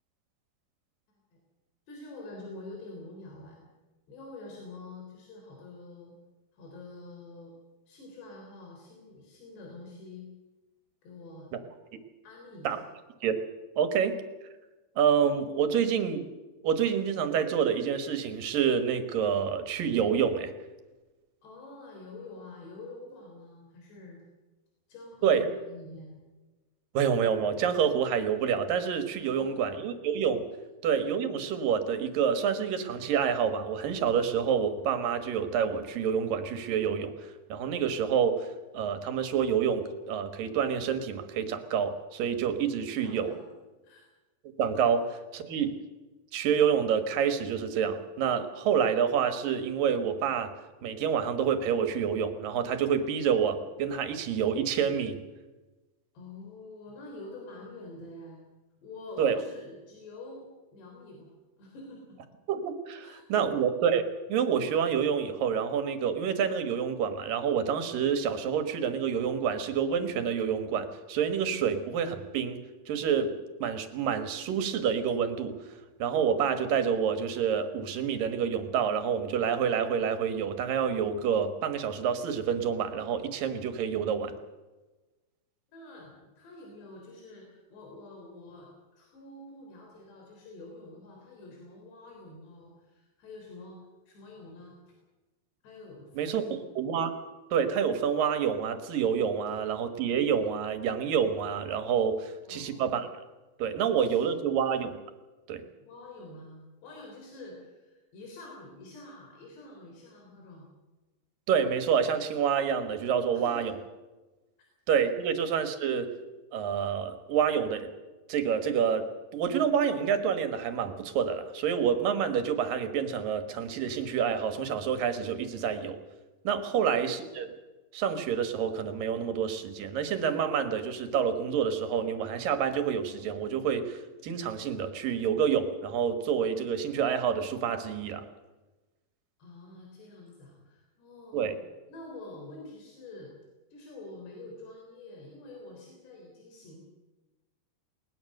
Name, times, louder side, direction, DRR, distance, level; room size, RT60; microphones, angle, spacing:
voice 1, 1.1-1.4 1.9-3.6 4.1-6.1 6.5-7.5 7.9-10.3 11.0-11.5 12.2-12.9 21.4-24.2 24.9-26.2 29.4-29.5 43.0-43.4 43.8-44.1 56.1-58.4 58.8-62.2 63.0-63.4 85.7-93.8 94.1-94.7 95.6-96.7 102.5-102.9 104.0-104.5 105.9-110.7 113.3-113.7 126.7-127.1 139.4-141.6 141.9-143.3 143.7-146.8, left 2 dB, 90° left, 0 dB, 5.9 m, -47 dB
voice 2, 13.8-14.2 15.0-16.3 16.6-20.5 25.2-25.4 26.9-30.5 30.8-43.4 44.6-45.0 45.3-45.8 46.3-50.5 50.8-55.2 59.2-59.4 62.5-72.6 72.9-75.6 76.0-84.3 96.1-97.1 97.5-103.1 103.6-105.0 105.5-105.6 111.5-113.8 114.9-116.1 116.5-117.9 118.3-126.0 126.4-127.5 127.9-138.3 141.3-141.6, right 7 dB, 65° right, 8 dB, 2.9 m, -28 dB
21.0 x 19.5 x 6.6 m, 1.2 s
omnidirectional pair, 4.7 m